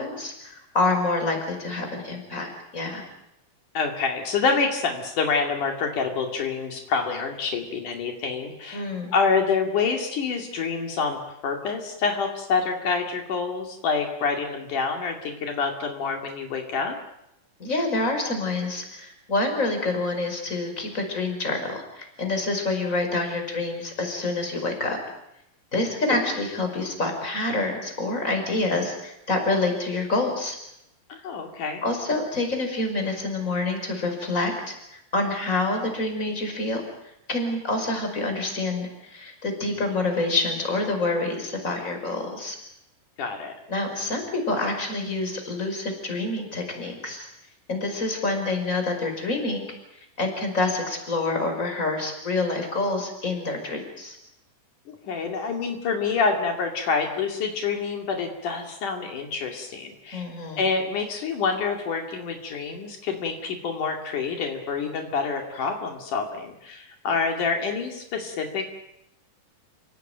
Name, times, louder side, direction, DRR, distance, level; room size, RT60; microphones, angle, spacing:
voice 1, 0.0-3.0 8.7-9.1 17.6-25.0 25.7-30.6 31.8-36.8 37.3-42.6 43.7-47.3 47.7-49.7 50.2-54.2 60.1-60.7, left 2 dB, 25° left, 4 dB, 5.7 m, -27 dB
voice 2, 3.7-17.0 31.1-31.8 43.2-43.5 54.9-60.3 60.6-68.7, left 5 dB, 75° left, 3 dB, 4.0 m, -27 dB
30.0 x 18.0 x 9.2 m, 0.83 s
omnidirectional pair, 3.7 m